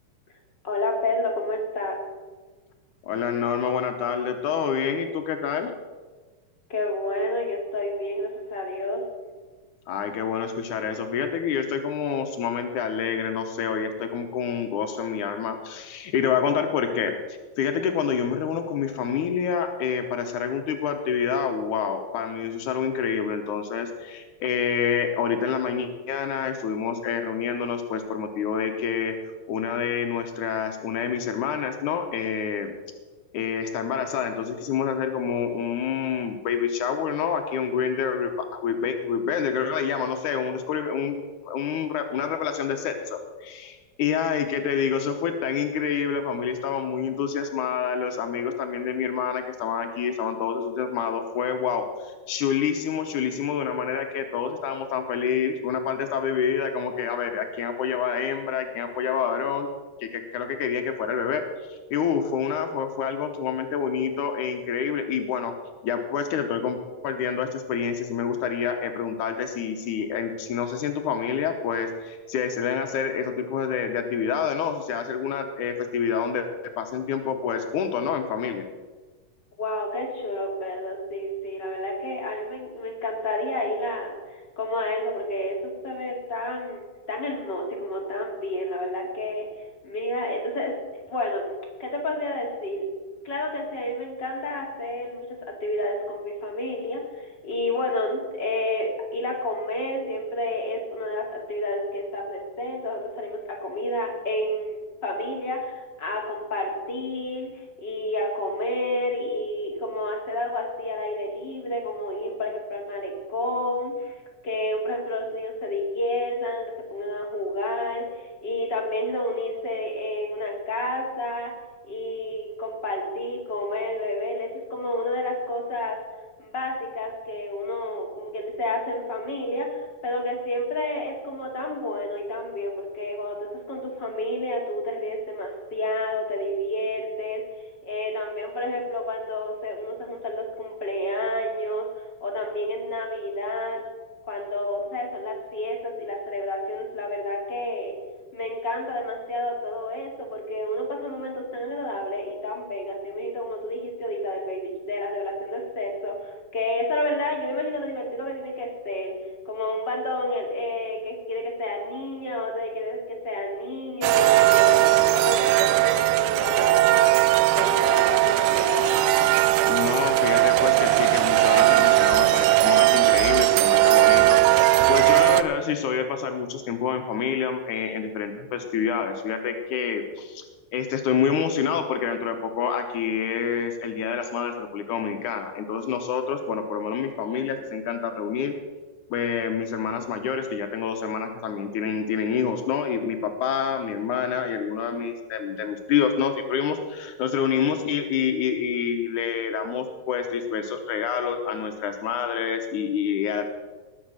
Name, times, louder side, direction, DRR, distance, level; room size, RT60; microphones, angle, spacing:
voice 1, 0.6-2.0 6.7-9.0 79.6-89.5 89.8-91.5 91.8-92.9 93.2-114.2 114.4-121.5 121.8-126.0 126.4-137.4 137.8-143.8 144.3-147.9 148.3-159.1 159.5-169.2, left 1 dB, 35° left, 0 dB, 2.8 m, -30 dB
voice 2, 3.0-5.7 9.9-17.1 17.6-29.1 29.5-32.7 33.3-41.2 41.5-59.7 60.0-61.4 61.7-65.5 65.8-76.5 76.8-78.7 169.7-174.6 174.9-180.5 180.7-188.6 189.1-203.5, left 7 dB, 85° left, 6 dB, 2.5 m, -27 dB
sound 1, 164.0-175.4, right 16 dB, 80° right, 1.9 m, -18 dB
19.5 x 7.3 x 6.5 m, 1.3 s
omnidirectional pair, 3.5 m